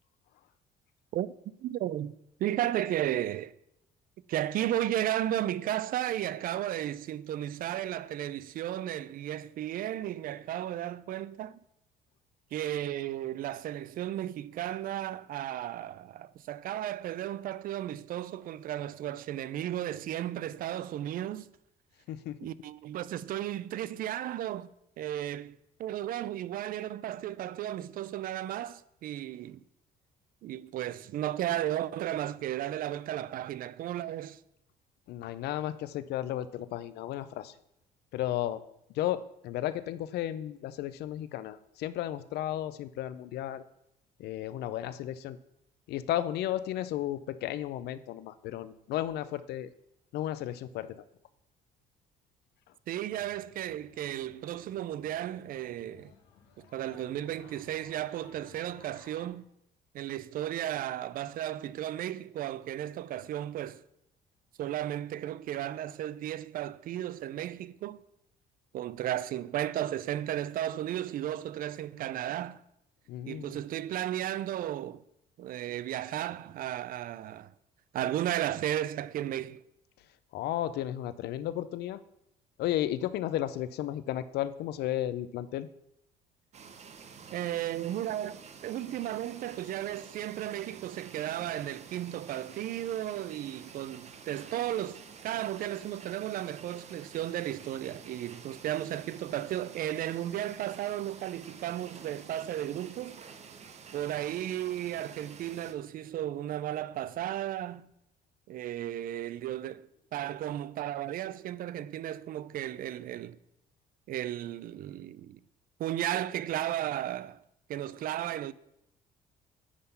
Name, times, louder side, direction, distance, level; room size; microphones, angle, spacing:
voice 1, 1.6-3.5 4.3-11.6 12.5-21.5 22.4-24.7 25.0-29.6 30.4-34.4 52.9-56.1 56.6-59.5 59.9-63.8 64.6-68.0 68.7-72.6 73.3-75.0 75.4-77.5 77.9-79.6 87.3-103.2 103.9-107.9 108.5-109.9 110.1-113.4 114.1-115.4 115.8-117.4 117.7-118.5, right 12 dB, 55° right, 0.4 m, -34 dB
voice 2, 22.1-22.4 35.1-37.5 38.1-38.6 38.9-43.6 44.2-45.4 45.9-49.7 50.1-50.9 73.1-73.6 80.3-82.0 82.6-85.7, left 12 dB, 75° left, 0.5 m, -34 dB
sound 1, 53.0-59.3, left 6 dB, 90° left, 1.3 m, -58 dB
sound 2, 86.5-105.7, right 6 dB, 40° right, 0.8 m, -50 dB
9.9 x 3.7 x 5.5 m
cardioid pair, 110°, 17 cm